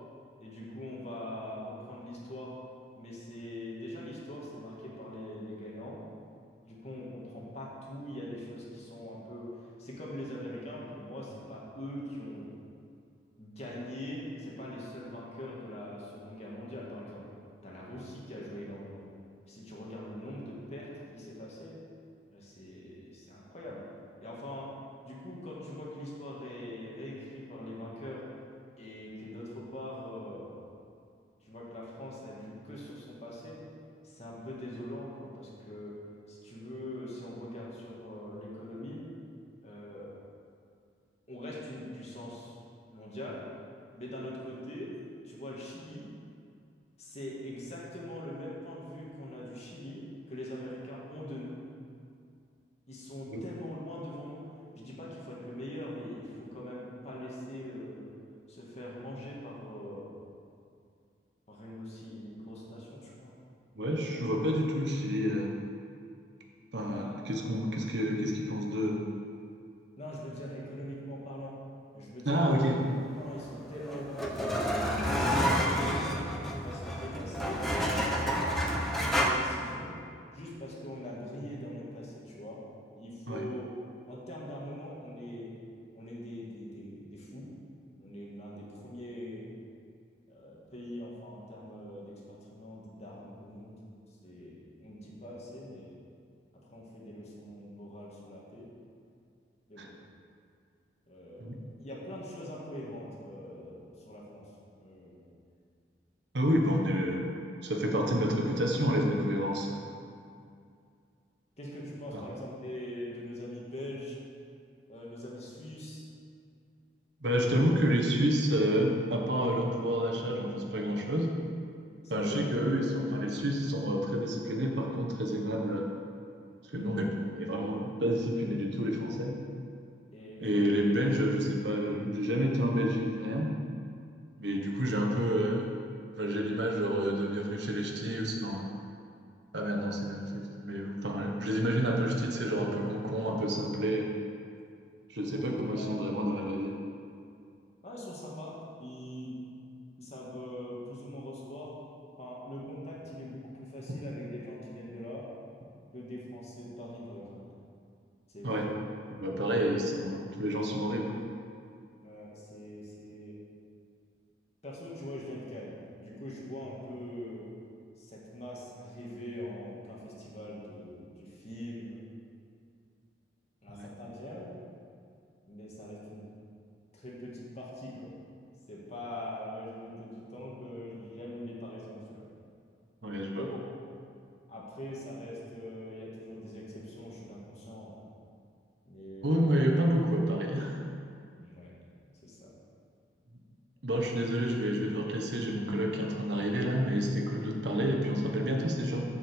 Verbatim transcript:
Et du coup, on va reprendre l'histoire. Mais c'est déjà l'histoire, c'est marqué par les, les gagnants. Du coup, on ne comprend pas tout. Il y a des choses qui sont un peu. C'est comme les Américains. Pour moi, c'est pas eux qui ont gagné. C'est pas les seuls vainqueurs de la Seconde Guerre mondiale, par exemple. Tu as la Russie qui a joué dans. Si tu regardes le nombre de pertes qui s'est passé, c'est incroyable. Et enfin, du coup, quand tu vois que l'histoire est réécrite par les vainqueurs et que d'autre part, euh, tu vois que la France, elle joue que sur son passé, c'est un peu désolant, quoi, parce que si tu veux, si on regarde sur euh, l'économie, euh, on reste une puissance mondiale, mais d'un autre côté, tu vois le Chili, c'est exactement le même point de vue qu'on a du Chili que les Américains ont de nous. Ils sont tellement loin devant nous. Je ne dis pas qu'il faut être le meilleur, mais il ne faut quand même pas laisser euh, se faire manger par, euh, par une aussi grosse nation, tu vois. Ouais, je ne vois pas du tout le Chili. Euh... Enfin, qu'est-ce qu'on, qu'est-ce que, qu'est-ce qu'ils pensent d'eux? Non, je veux dire économiquement parlant. Je veux dire, ah, ok. Non, ils sont tellement... Juste parce qu'on a brillé dans le passé, tu vois. Il faut, ouais. En termes d'armement, on est, on est des, des, des, des fous. On est l'un des premiers euh, pays, enfin, en termes d'exportation d'armes au monde. C'est, on ne dit pas assez, mais après on fait des leçons morales sur la paix. Mais bon. Euh, il y a plein de choses incohérentes euh, sur la France. Euh... Ah oui, bon, euh, ça fait partie de notre réputation, les incohérences. Qu'est-ce que tu penses, par exemple, des, de nos amis belges, euh, nos amis suisses? Bah, je t'avoue que les Suisses, euh, à part leur pouvoir d'achat, j'en pense pas grand-chose. Enfin, je sais qu'eux, ils sont, enfin, les Suisses, ils sont euh, très disciplinés, par contre très aimables. Parce que nous, on est vraiment pas disciplinés du tout, les Français. Et, Et les Belges, je sais pas, j'ai jamais été en Belgique, rien. Mais du coup, j'ai un peu. Euh, enfin, j'ai l'image de Bienvenue chez les Ch'tis ou sinon. Ah, mais non, c'est bien. Mais enfin, je les imagine un peu ch'tis, c'est genre un peu con, un peu simplé. Je sais pas comment ils sont vraiment dans la vraie vie. Ah, ils sont sympas. Ils, ils savent euh, plus ou moins recevoir. Enfin, le contact, il est beaucoup plus facile avec des gens qui viennent de là que des Français de Paris, par exemple. C'est Ouais, bah pareil, c'est- tous les gens sont horribles. euh, c'est, c'est... Perso, tu vois, je viens de Cannes. Du coup, je vois un peu cette masse arriver en plein festival de- du film. On a Ouais. certains viennent, mais ça reste une très petite partie, quoi. C'est pas la majorité du temps que j'aime les Parisiens, tu vois. Ouais, je Mais vois. bon, après, ça reste. euh, Il y a toujours des exceptions, je suis bien conscient. Mais Ouais, mais pas beaucoup à Paris. ouais, c'est ça. Bon, je suis désolé, je vais, je vais devoir te laisser, j'ai mon coloc qui est en train d'arriver là, mais c'était cool de te parler et puis on se rappelle bientôt, c'est sûr.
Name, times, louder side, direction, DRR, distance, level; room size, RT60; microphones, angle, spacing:
voice 1, 0.4-2.6 3.0-6.0 6.6-9.5 9.8-12.5 13.4-17.2 17.6-19.0 19.5-21.8 22.3-23.8 24.2-24.7 25.1-28.3 28.8-30.6 31.4-33.6 34.0-36.0 36.3-39.0 39.6-40.1 41.3-42.6 42.9-43.4 44.0-44.9 45.2-46.1 47.0-50.0 50.3-51.6 52.9-54.4 54.8-58.0 58.5-60.1 61.5-63.3 66.9-67.2 70.0-71.6 71.9-72.7 73.2-74.6 75.0-77.6 78.1-79.9 80.3-82.6 83.0-83.7 84.1-85.5 85.9-87.5 88.0-89.5 90.3-93.8 94.2-95.9 96.6-98.7 99.7-100.0 101.1-105.3 111.6-114.2 114.9-116.1 117.6-117.7 122.1-122.5 130.1-130.6 142.5-142.6 145.3-145.4 145.8-145.9 147.8-149.3 150.0-151.7 152.2-155.3 155.9-157.4 158.3-158.7 162.0-163.4 164.6-167.5 168.0-172.0 173.6-174.5 175.5-176.2 176.9-178.1 178.7-182.2 183.3-183.6 184.5-188.1 188.8-189.6 191.4-191.8 192.2-192.5, left 1 dB, 35° left, -4 dB, 2.1 m, -43 dB
voice 2, 63.8-65.5 66.7-69.0 72.2-72.8 83.3-83.4 99.8-99.9 101.4-101.5 106.3-107.3 107.6-109.8 112.1-112.2 117.2-121.3 122.1-125.9 126.7-129.3 130.4-133.5 134.4-135.7 136.2-138.6 139.5-144.1 145.1-146.7 158.4-158.6 159.2-161.1 173.7-173.8 183.0-183.5 189.2-190.8 193.8-199.0, equal, 70° right, 1 dB, 1.3 m, -29 dB
sound 1, 73.4-79.3, equal, ahead, 0.9 m, -30 dB
7.6 x 7.2 x 7.1 m, 2.3 s
head